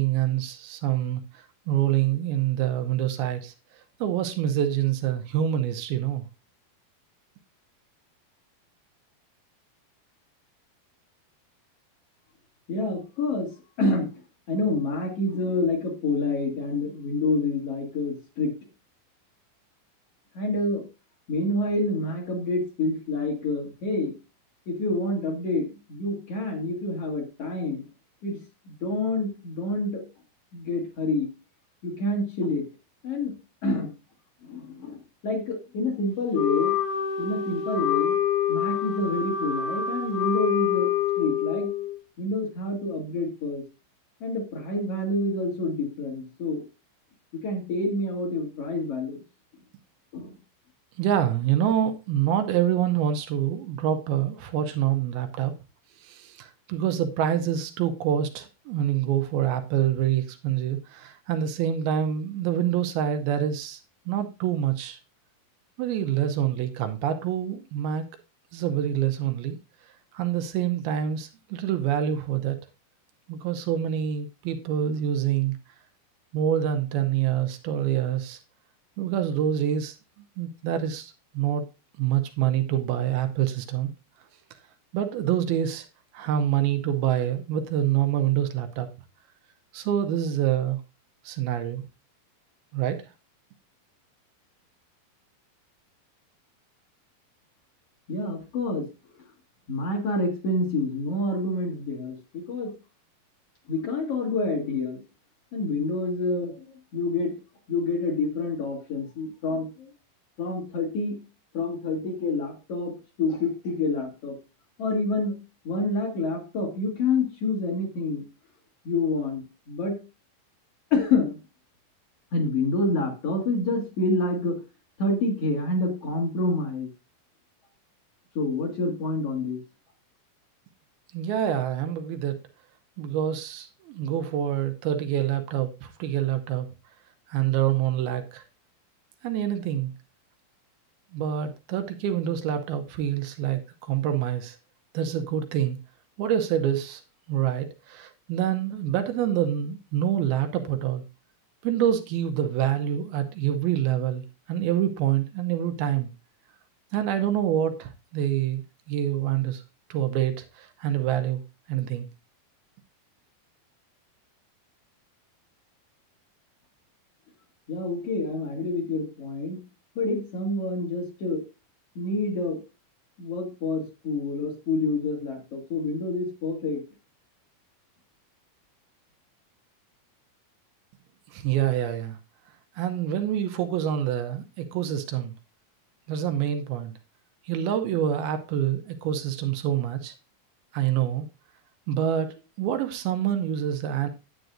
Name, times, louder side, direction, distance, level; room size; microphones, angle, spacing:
voice 1, 0.0-3.5 4.0-6.2 51.0-55.5 56.0-63.8 64.1-65.0 65.8-68.0 68.5-69.6 70.1-72.6 73.3-75.6 76.3-78.4 79.0-80.0 80.4-81.6 82.0-83.9 84.9-85.9 86.1-88.9 89.7-90.8 91.3-91.8 92.7-93.0 131.1-132.4 133.0-136.7 137.3-138.4 139.2-139.9 141.1-144.6 144.9-145.8 146.2-147.0 147.3-151.0 151.6-154.2 154.5-156.1 156.9-159.6 159.9-161.4 161.7-162.1 181.3-182.2 182.8-185.3 186.1-186.9 187.5-190.1 190.7-191.3 191.9-194.1, right 10 dB, 80° right, 2.7 m, -26 dB
voice 2, 12.7-13.5 13.8-14.2 14.5-18.5 20.3-20.8 21.3-24.1 24.7-27.9 28.2-28.4 28.7-30.0 30.5-31.3 31.8-32.6 33.0-33.3 33.6-33.9 34.4-35.0 35.2-36.8 37.2-38.2 38.5-40.9 41.2-41.7 42.2-43.6 44.2-46.6 47.4-49.2 50.1-50.4 98.1-98.9 99.7-102.7 103.7-105.0 105.5-107.3 107.7-109.9 110.4-111.2 111.5-114.4 114.8-115.4 115.6-118.2 118.8-120.0 120.9-121.4 122.3-124.6 125.0-126.9 128.3-129.6 167.7-169.6 170.0-171.4 172.0-172.6 173.2-176.8, left 2 dB, 45° left, 2.5 m, -27 dB
Wind instrument woodwind instrument, 36.3-42.0, left 9 dB, 90° left, 3.0 m, -26 dB
10.0 x 9.4 x 2.6 m
omnidirectional pair, 4.4 m